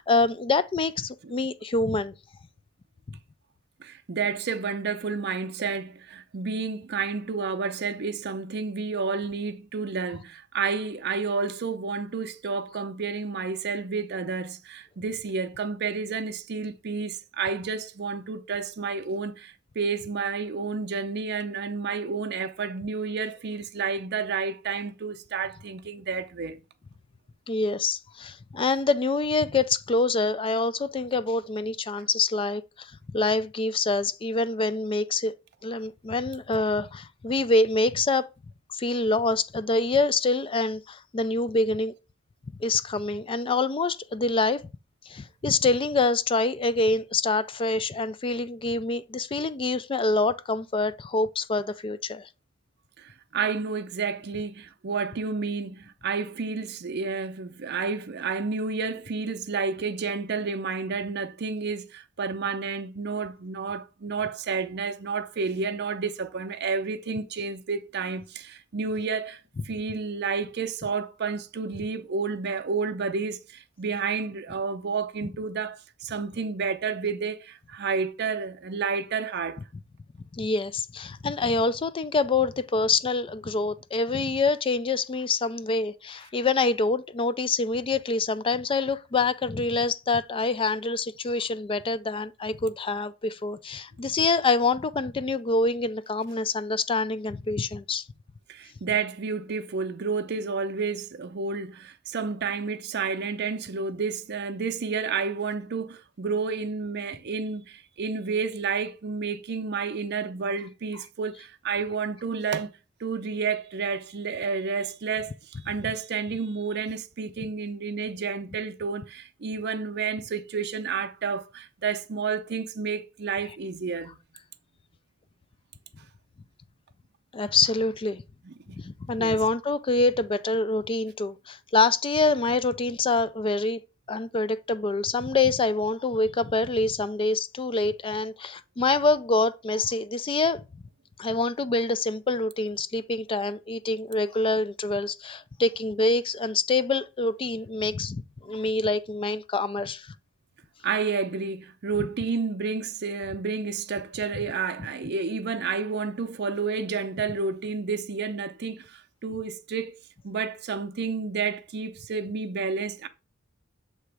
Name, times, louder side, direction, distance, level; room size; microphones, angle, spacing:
voice 1, 0.0-2.1 27.5-35.3 35.6-38.3 38.7-41.9 42.5-44.6 45.1-52.3 80.3-98.0 127.3-128.2 128.7-133.8 134.1-140.6 141.2-150.1, left 3 dB, 25° left, 0.3 m, -26 dB
voice 2, 3.8-26.6 53.0-69.4 69.6-79.6 98.5-112.7 113.0-124.2 128.4-128.8 129.2-129.4 150.8-160.0 160.2-163.1, right 5 dB, 55° right, 0.6 m, -30 dB
6.7 x 3.0 x 4.7 m
head